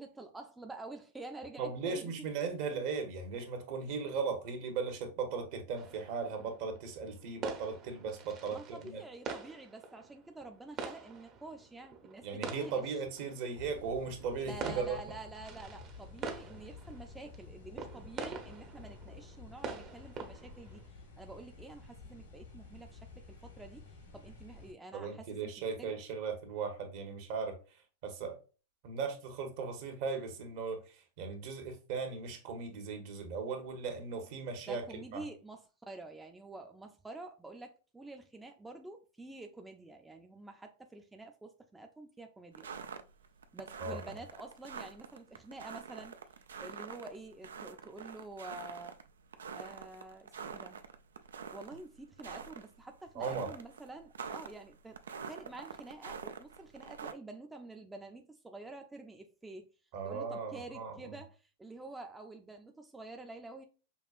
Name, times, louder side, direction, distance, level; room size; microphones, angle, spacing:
voice 1, 0.0-2.1 8.5-12.8 14.5-25.9 34.7-42.7 43.5-46.1 46.6-49.0 49.5-50.8 51.5-59.7 60.0-63.6, right 2 dB, 10° right, 0.4 m, -48 dB
voice 2, 1.6-9.0 12.2-15.0 24.9-27.6 28.0-28.4 28.8-35.2 43.8-44.0 53.1-53.6 59.9-61.2, right 5 dB, 60° right, 1.1 m, -37 dB
sound 1, 5.8-20.9, right 5 dB, 40° right, 0.8 m, -46 dB
sound 2, 13.5-24.7, left 3 dB, 80° left, 1.5 m, -52 dB
sound 3, 42.5-57.1, right 6 dB, 85° right, 0.3 m, -46 dB
5.3 x 2.3 x 2.4 m
hypercardioid pair, 105°, 0 cm